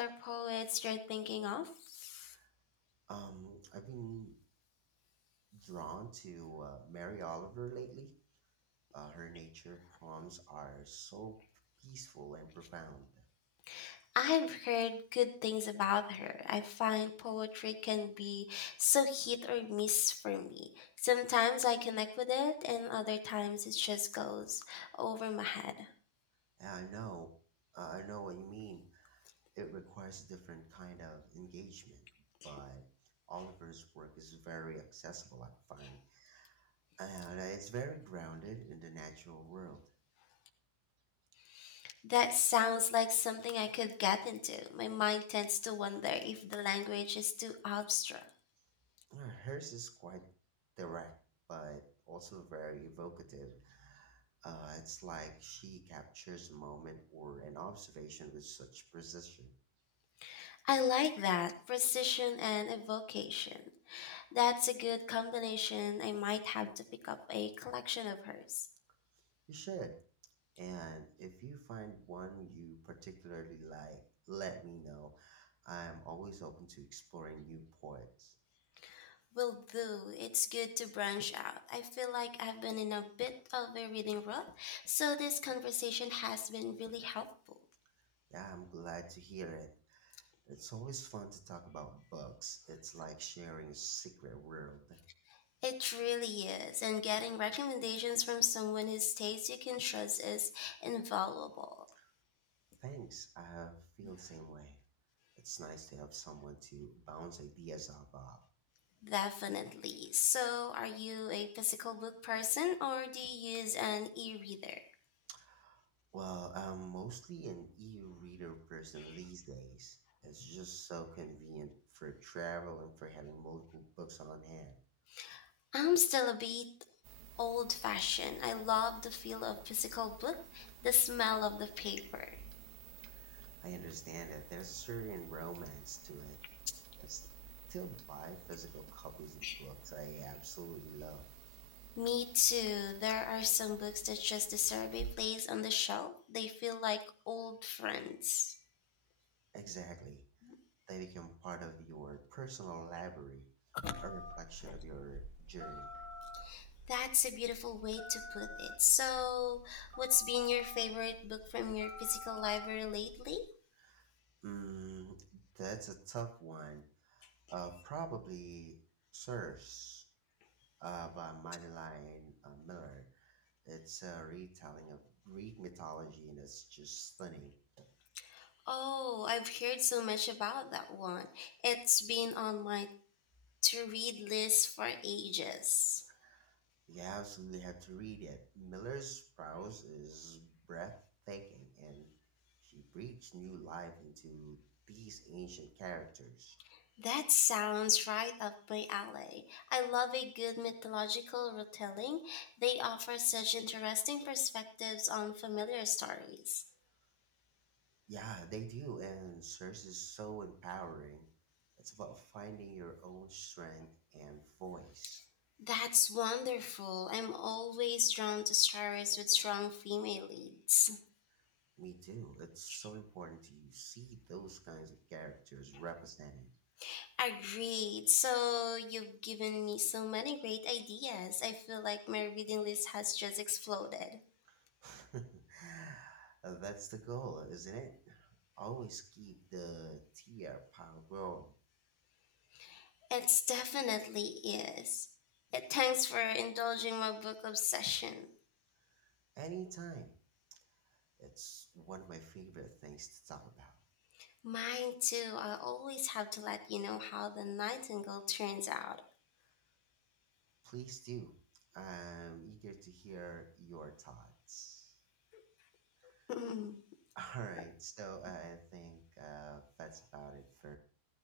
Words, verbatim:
Other poets you're thinking of? Um, I've been drawn to uh, Mary Oliver lately. Uh, her nature poems are so peaceful and profound. I've heard good things about her. I find poetry can be so hit or miss for me. Sometimes I connect with it, and other times it just goes over my head. Yeah, I know, uh, I know what you mean. It requires a different kind of engagement, but Oliver's work is very accessible, I find, and it's very grounded in the natural world. That sounds like something I could get into. My mind tends to wonder if the language is too abstract. Uh, Hers is quite direct, but also very evocative. Uh, it's like she captures a moment or an observation with such precision. I like that precision and evocation. That's a good combination. I might have to pick up a collection of hers. You should. And if you find one you particularly like, let me know. I'm always open to exploring new poets. Will do. It's good to branch out. I feel like I've been in a bit of a reading rut, so this conversation has been really helpful. Yeah, I'm glad to hear it. It's always fun to talk about books. It's like sharing a secret world. It really is, and getting recommendations from someone whose taste you can trust is invaluable. Thanks, I feel the same way. It's nice to have someone to bounce ideas off of. Definitely. So, are you a physical book person or do you use an e reader? Well, I'm mostly an e-reader person these days. It's just so convenient for travel and for having multiple books on hand. I'm still a bit old fashioned. I love the feel of physical book, the smell of the paper. I understand that there's a certain romance to it. I still buy physical copies of books I absolutely love. Me too. There are some books that just deserve a place on the shelf. They feel like old friends. Exactly. They become part of your personal library, a reflection of your journey. That's a beautiful way to put it. So, what's been your favorite book from your physical library lately? Mm, that's a tough one. Uh, probably Sirs uh, by Madeline uh, Miller. It's a retelling of Greek mythology and it's just stunning. Oh, I've heard so much about that one. It's been on my to read list for ages. You absolutely have to read it. Miller's prose is breathtaking and she breathes new life into these ancient characters. That sounds right up my alley. I love a good mythological retelling. They offer such interesting perspectives on familiar stories. Yeah, they do, and Sirs is so empowering. It's about finding your own strength and voice. That's wonderful. I'm always drawn to stories with strong female leads. Me too. It's so important to see those kinds of characters represented. Agreed. So, you've given me so many great ideas. I feel like my reading list has just exploded. That's the goal, isn't it? Always keep the tier pile growing. It definitely is. It, thanks for indulging my book obsession. Anytime. It's one of my favorite things to talk about. Mine too. I always have to let you know how the nightingale turns out. Please do. I'm eager to hear your thoughts. All right, so I think uh, that's about it for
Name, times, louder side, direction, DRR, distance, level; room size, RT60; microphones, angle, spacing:
voice 1, 0.0-2.4 13.7-25.9 32.4-32.5 41.5-48.3 60.2-63.6 63.9-68.7 78.8-87.3 95.6-101.9 109.0-114.8 119.0-119.1 125.1-125.5 125.7-126.7 127.4-132.3 139.4-139.6 142.0-147.0 147.3-148.6 150.4-150.6 153.8-153.9 154.6-154.7 156.3-163.4 178.2-182.9 183.6-186.0 196.7-206.6 215.6-221.0 222.7-222.8 225.8-225.9 226.8-234.2 242.5-245.1 245.5-248.3 254.2-259.0 266.3-266.8, left 10 dB, 85° left, 8 dB, 3.7 m, -36 dB
voice 2, 3.1-4.3 5.5-8.1 8.9-11.3 11.8-13.1 26.6-27.3 27.7-29.3 29.6-32.0 32.4-32.8 33.3-36.7 37.0-39.8 49.1-50.2 50.8-51.1 51.5-51.8 52.1-59.5 69.5-69.9 70.6-74.0 74.3-78.4 88.3-95.0 102.0-102.1 102.8-104.8 105.4-108.4 115.3-115.8 116.1-120.0 120.2-124.8 133.1-136.4 137.0-137.3 137.7-141.3 149.5-150.2 150.9-153.5 154.0-155.2 155.5-155.9 163.8-164.0 164.4-168.8 169.1-170.0 170.8-177.9 186.1-186.6 186.9-190.9 191.3-192.1 192.6-194.6 194.9-196.6 208.1-211.3 211.8-215.2 221.8-226.5 234.5-238.3 238.6-241.5 249.4-250.1 251.2-253.8 260.6-261.3 261.7-265.0 266.1-266.2 267.2-270.8, right 6 dB, 75° right, 6 dB, 3.7 m, -47 dB
sound 1, 127.0-145.2, right 10 dB, 90° right, 3.2 m, -53 dB
Telephone, 153.8-163.4, left 2 dB, 20° right, 6.4 m, -49 dB
15.0 x 14.5 x 2.9 m, 0.38 s
omnidirectional pair, 5.5 m